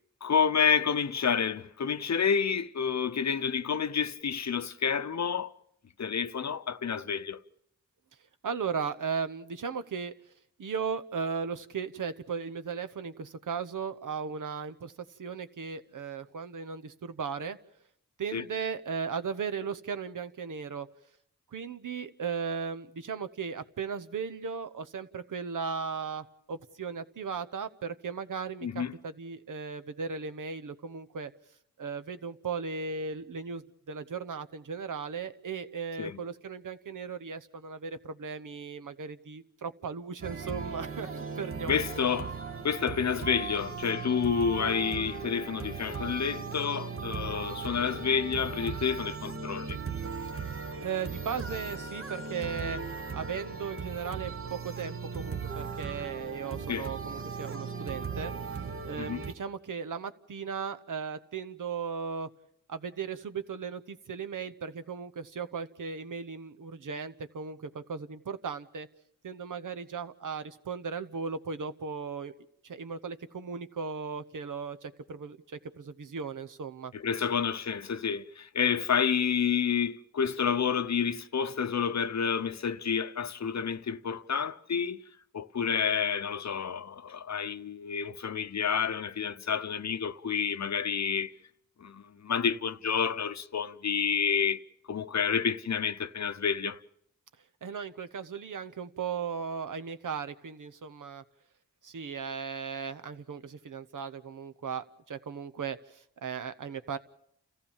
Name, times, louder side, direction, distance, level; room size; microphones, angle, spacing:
voice 1, 0.2-5.5 6.0-7.4 18.3-18.4 28.6-28.9 36.0-36.2 41.7-42.3 42.6-49.8 56.7-56.9 59.0-59.2 76.9-85.0 85.3-91.3 91.8-94.6 94.9-96.8, left 7 dB, 60° left, 0.8 m, -29 dB
voice 2, 8.4-10.1 10.6-14.9 15.2-17.6 18.2-20.9 21.5-31.3 31.8-41.8 50.4-52.8 53.1-58.3 58.9-62.3 62.7-68.9 69.2-72.3 72.6-76.9 97.6-101.2 101.8-107.0, right 6 dB, 75° right, 1.0 m, -37 dB
sound 1, 40.2-59.3, right 5 dB, 40° right, 1.4 m, -37 dB
30.0 x 14.5 x 7.2 m
cardioid pair, 50°, 32 cm